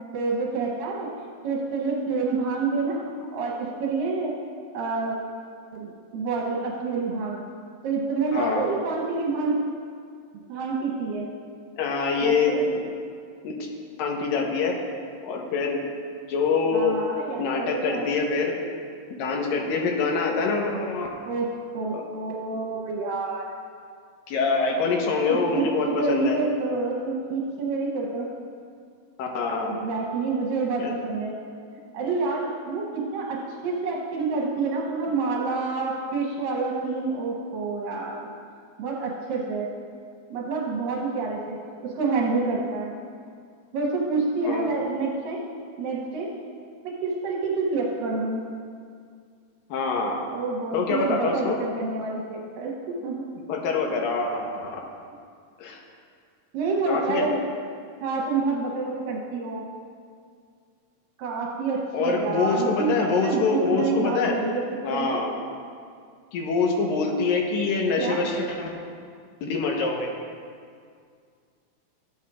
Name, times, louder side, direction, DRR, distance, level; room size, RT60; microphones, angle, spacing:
voice 1, 0.1-1.1 1.4-3.0 3.3-4.3 4.7-5.2 5.7-7.4 7.8-9.6 10.5-11.3 12.2-12.6 16.7-18.1 21.2-23.5 25.3-28.3 29.7-31.4 31.9-38.2 38.8-39.7 40.3-41.6 41.8-42.9 43.7-45.4 45.8-46.3 46.8-48.4 50.3-53.2 56.5-57.5 58.0-59.7 61.2-64.6 64.9-65.2 68.0-68.2, right 4 dB, 80° right, -3 dB, 2.7 m, -28 dB
voice 2, 8.3-8.6 11.8-12.6 13.4-13.5 14.0-14.8 15.2-15.8 16.3-17.0 17.4-18.5 19.1-21.1 21.9-22.0 24.3-26.4 29.2-29.7 30.8-30.9 44.4-44.7 49.7-50.2 50.7-51.6 53.4-54.8 55.6-55.8 56.9-57.2 61.9-64.4 64.8-65.5 66.3-68.7 69.4-70.1, left 4 dB, 90° left, 0 dB, 2.8 m, -25 dB
14.5 x 9.6 x 2.5 m, 2.2 s
omnidirectional pair, 4.0 m